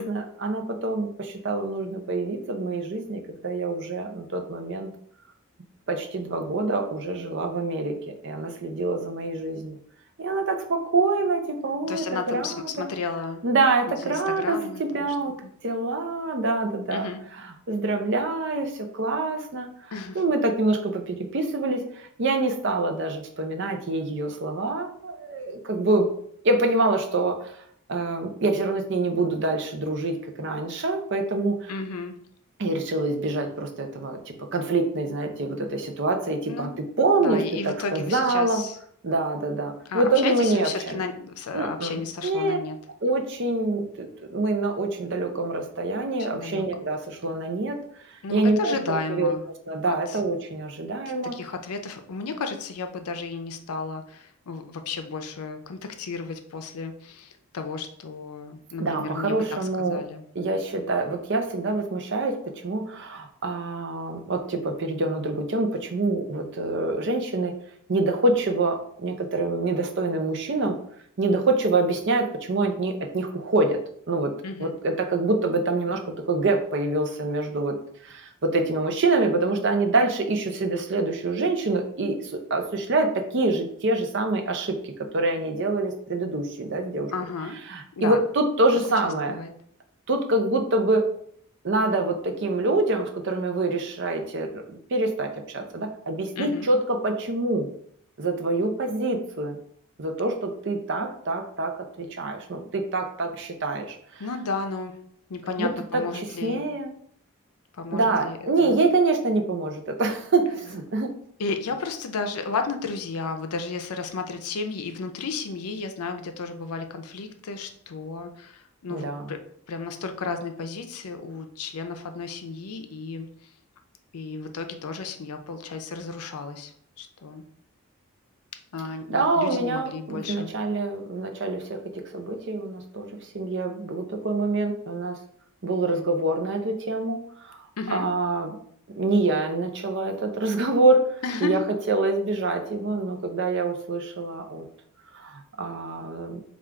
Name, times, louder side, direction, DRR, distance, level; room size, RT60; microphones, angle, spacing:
voice 1, 0.0-4.9 5.9-8.0 8.2-9.8 10.2-12.9 13.4-17.1 17.7-19.7 20.1-26.1 26.4-27.5 27.9-31.7 32.6-36.7 37.0-38.6 39.0-41.0 41.5-42.6 43.0-48.8 49.1-49.3 49.7-51.3 58.8-60.0 60.3-67.6 67.9-70.8 71.2-73.8 74.1-74.3 74.6-77.8 78.0-87.1 87.7-89.4 90.1-91.1 91.6-97.7 98.2-99.6 100.0-104.2 105.6-106.0 106.4-106.9 107.9-111.2 118.9-119.3 129.1-135.2 135.6-137.6 137.9-138.5 139.0-141.0 141.4-141.6 141.9-144.7 145.1-146.4, right 2 dB, 55° right, 4 dB, 0.6 m, -26 dB
voice 2, 11.8-13.4 13.9-15.5 16.9-17.2 19.9-20.2 31.7-32.2 36.5-36.7 37.2-38.8 39.9-42.8 46.2-46.6 48.2-49.4 49.9-50.2 51.3-60.2 74.4-74.7 87.1-87.6 88.0-88.2 89.3-89.5 96.4-96.7 104.2-105.0 105.3-106.6 107.7-108.8 111.4-119.4 119.7-123.5 124.1-127.4 128.7-130.5 137.8-138.1 141.2-141.6, left 4 dB, 85° left, 7 dB, 0.5 m, -33 dB
3.6 x 2.4 x 4.4 m, 0.64 s
head